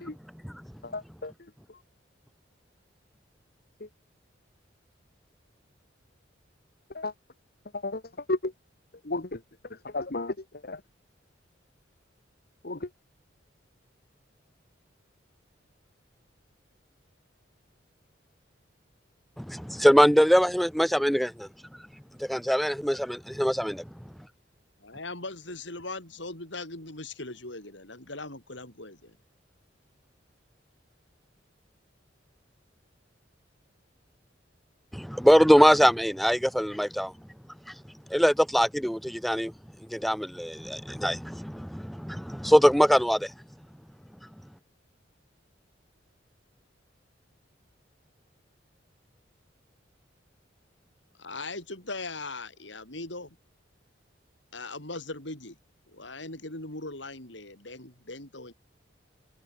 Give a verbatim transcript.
Okay. سلمان ده ما سامعينك احنا. انت كان سامعين احنا ما سامعين احنا ما سامعينك. انا بس سلمان صوت بتاعك عنده مشكله شويه كده لان كلامك كلام كويس يعني. برضه ما سامعين. هاي قفل المايك بتاعه الا تطلع كده وتجي ثاني يمكن تعمل هاي صوتك ما كان واضح. هاي شفتها يا يا ميدو أمباسدر بيجي وأنا كده نمر اللاين لدين دين توين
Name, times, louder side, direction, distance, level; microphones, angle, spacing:
voice 1, 0.8-1.8 3.8-3.9 6.9-7.1 7.7-8.5 9.0-9.4 9.7-10.8 12.6-12.9, left 2 dB, 55° left, 1.4 m, -34 dB
voice 2, 19.4-21.5 22.2-23.8 34.9-37.1 37.7-37.8 38.1-39.5 39.9-43.3, equal, ahead, 0.6 m, -22 dB
voice 3, 24.8-29.2 51.2-53.4 54.5-55.6 55.9-58.5, left 2 dB, 70° left, 7.7 m, -39 dB
head